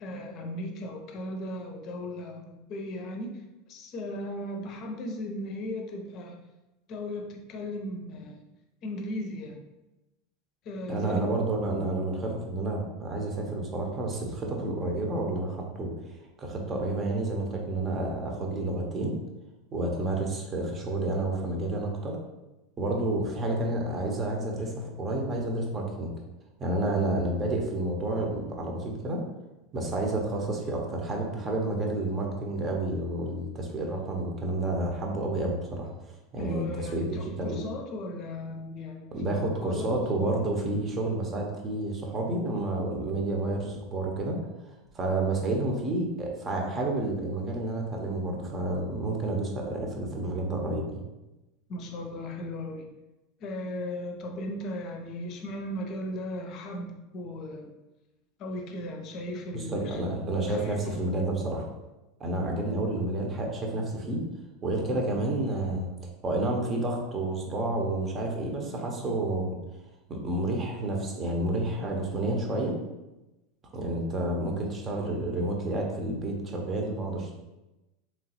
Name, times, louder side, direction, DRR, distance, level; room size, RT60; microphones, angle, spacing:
voice 1, 0.0-3.4 3.7-6.4 6.9-8.4 8.8-9.6 10.6-11.2 36.4-40.4 51.7-52.8 53.4-57.7 58.4-61.0, left 1 dB, 40° left, 3 dB, 0.7 m, -37 dB
voice 2, 10.9-15.9 16.4-19.2 19.7-22.2 22.8-26.1 26.6-29.2 29.7-35.9 36.3-37.6 39.1-44.4 44.9-51.0 59.5-61.7 62.2-64.2 64.6-65.9 66.2-69.5 70.1-72.8 73.7-77.3, right 2 dB, 25° right, 1 dB, 0.8 m, -30 dB
3.7 x 3.1 x 2.9 m, 1.0 s
figure-of-eight pair, 80°, 0 cm